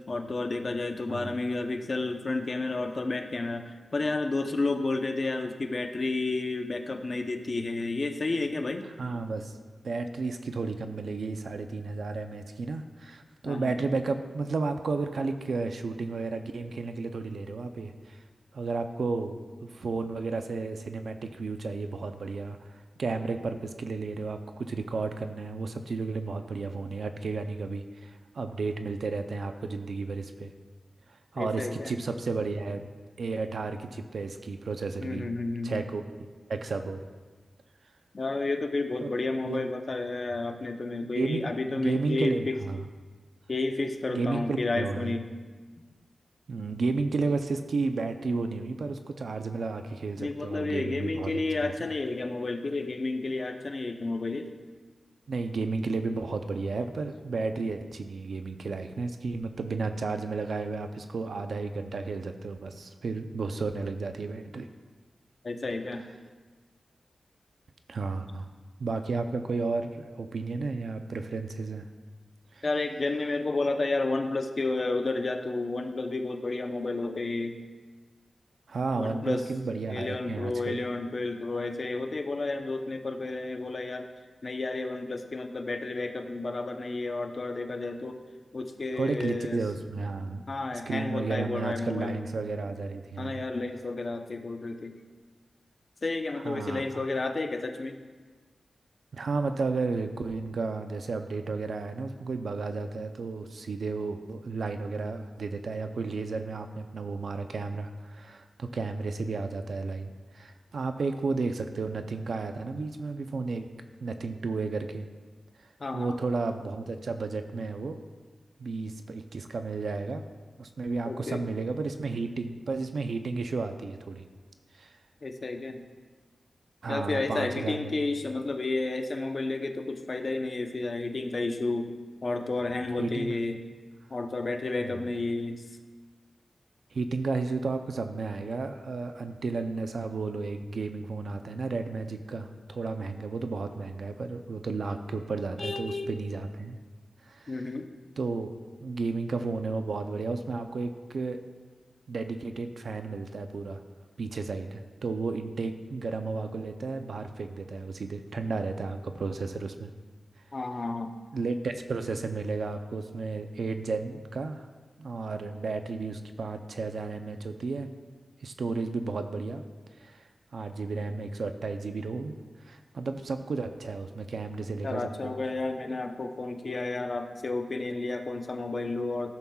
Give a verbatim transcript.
और तो और देखा जाए तो बारह मेगा पिक्सल फ्रंट कैमरा और तो बैक कैमरा। पर यार दोस्त लोग बोल रहे थे यार उसकी बैटरी बैकअप नहीं देती है, ये सही है क्या भाई? हाँ बस बैटरी इसकी थोड़ी कम मिलेगी, साढ़े तीन हज़ार एम एच की ना। तो हाँ बैटरी बैकअप मतलब आपको अगर खाली शूटिंग वगैरह गेम खेलने के लिए थोड़ी ले रहे हो आप ये, अगर आपको फ़ोन वगैरह से सिनेमैटिक व्यू चाहिए बहुत बढ़िया, कैमरे पर्पज़ के लिए ले रहे हो, आपको कुछ रिकॉर्ड करना है, वो सब चीज़ों के लिए बहुत बढ़िया फ़ोन है, अटकेगा नहीं कभी, अपडेट मिलते रहते हैं आपको ज़िंदगी भर इस पर। और ऐसा है इसकी क्या? चिप सबसे बढ़िया है, ए अठारह की चिप है इसकी प्रोसेसर हम्म की, हम्म हम्म छः हम्म। को एक्सा को। यार ये तो फिर बहुत बढ़िया मोबाइल बताया है आपने तो मेरे को, यही अभी तो गेमिंग मैं गेमिंग के यही लिए फिक्स हाँ, यही फिक्स करता गेमिंग हूँ के फिर लिए बहुत आईफोन ही। बढ़िया है। गेमिंग के लिए बस इसकी बैटरी वो नहीं हुई, पर उसको चार्ज में लगा के खेल नहीं सकते हो, मतलब ये गेमिंग भी गेमिंग के बहुत लिए अच्छा है अच्छा नहीं इसका। है क्या मोबाइल? फिर गेमिंग के लिए अच्छा नहीं है क्या मोबाइल ये? नहीं गेमिंग के लिए भी बहुत बढ़िया है, पर बैटरी अच्छी नहीं है गेमिंग के लायक ना इसकी, मतलब बिना चार्ज में लगाए हुए आप इसको आधा एक घंटा खेल सकते हो बस, फिर बहुत सोने लग जाती है बैटरी। ऐसा है क्या? हाँ बाकी आपका कोई और ओपिनियन है या प्रेफरेंसेस हैं? यार एक जन ने मेरे को बोला था यार वन प्लस के उधर जा, तू वन प्लस भी बहुत बढ़िया मोबाइल होते हैं। हाँ वन वन प्लस प्लस की भी बढ़िया आ रही इलेवन हैं प्रो आजकल। इलेवन ट्वेल्व प्रो ऐसे होते ही बोला यार दोस्त ने, पर मैंने बोला यार नहीं यार ये वन प्लस की मतलब बैटरी बैकअप बराबर नहीं है, और तो और देखा जाए तो उसके थोड़े ग्लिचेज है उसमें हाँ, हाँ हैंग स्क्रीन होता है वगैरह बोल में रहा है आजकल मोबाइल। लाइन्स वगैरह आ जा रही थी हाँ ना यार हाँ। लाइन्स वगैरह आती है बोल रही थी। सही है क्या मतलब हाँ ऐसी लाइन्स हाँ वगैरह आते हैं क्या सच में? हाँ मतलब अगर कोई इनका जैसे अपडेट वगैरह है ना, उसमें कोई बग आ जाता है तो सीधे वो लाइन वगैरह दे देता है, या कोई लेज़र में आपने अपना वो मारा कैमरा तो कैमरे से भी आ जाता है लाइन। आप एक वो देख सकते हो, नथिंग का आया था ना बीच में अभी फ़ोन, एक नथिंग टू ए करके, हाँ वो हाँ। थोड़ा बहुत अच्छा बजट में है वो, बीस इक्कीस का मिल जाएगा, उसमें भी आपको ओके। सब मिलेगा, पर इसमें हीटिंग पर इसमें हीटिंग इशू आती है थोड़ी। ऐसा है क्या? या फिर हाँ ऐसा पाँच हीटिंग के हज़ार इशू मतलब ये ऐसे मोबाइल लेके तो कुछ फायदा ही नहीं है, फिर हीटिंग का इशू और तो और हैंग होते हीटिंग हैं और तो और बैटरी बैकअप नहीं है। हीटिंग का इशू तो आपको सब में आएगा अनटिल अनलेस आप बोलो एक गेमिंग फ़ोन आता है ना रेड मैजिक का, थोड़ा महंगा है वो तो बहुत महंगा है, पर वो तो लाख के ऊपर जाता है तो उस पर नहीं जाते हैं। हम्म। तो गेमिंग का फ़ोन है वो बहुत बढ़िया, उसमें आपको एक डेडिकेटेड फ़ैन मिलता है पूरा पीछे साइड है, तो वो इनटेक गर्म हवा को लेता है बाहर फेंक देता है, वो सीधे ठंडा रहता है आपका प्रोसेसर उसमें। हाँ हाँ हाँ। लेटेस्ट प्रोसेसर मिलेगा आपको उसमें एट जेन का, और बैटरी भी उसकी पाँच छः हज़ार एम एच होती है, स्टोरेज भी बहुत बढ़िया, आठ जी बी रैम एक सौ अट्ठाईस जी बी रोम, मतलब सब कुछ अच्छा है उसमें, कैमरे से यार लेकर सब अच्छा हो कुछ। गया यार मैंने आपको फ़ोन किया यार, आपसे ओपिनियन लिया कौन सा मोबाइल लूँ और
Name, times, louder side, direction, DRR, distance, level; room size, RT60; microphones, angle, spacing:
voice 1, 0.1-8.9 13.4-13.7 31.4-31.9 35.0-35.8 38.1-42.6 43.5-45.2 50.2-54.5 65.4-66.0 72.6-77.5 79.0-79.5 79.9-84.1 84.4-88.2 88.5-89.6 90.5-92.1 93.2-94.9 96.0-98.0 115.8-116.2 121.1-121.4 125.2-125.8 126.9-133.6 134.1-135.6 145.6-146.1 147.5-147.9 160.5-161.1 174.8-179.4, left 3 dB, 50° left, 5 dB, 0.7 m, -31 dB
voice 2, 1.1-1.4 9.0-9.6 9.8-18.2 18.5-30.5 31.1-32.9 33.2-35.3 35.6-36.0 36.5-37.0 39.0-39.1 39.4-39.7 41.2-42.8 44.1-45.2 46.5-51.3 51.6-51.7 55.3-64.7 67.9-68.5 68.8-71.9 72.5-72.7 78.7-80.8 89.0-90.4 90.7-93.4 96.4-97.1 99.1-113.7 114.0-115.1 115.6-118.0 118.6-120.2 120.6-124.2 124.7-125.0 126.8-128.0 133.0-133.4 134.8-135.1 136.9-146.8 147.2-147.6 148.2-148.5 148.8-151.4 152.1-153.8 154.2-159.9 161.3-164.7 165.0-167.9 168.4-169.6 170.0-172.4 172.6-175.3, right 4 dB, 75° right, 7 dB, 0.5 m, -33 dB
14.5 x 7.1 x 2.3 m, 1.4 s
wide cardioid pair, 95°, 0 cm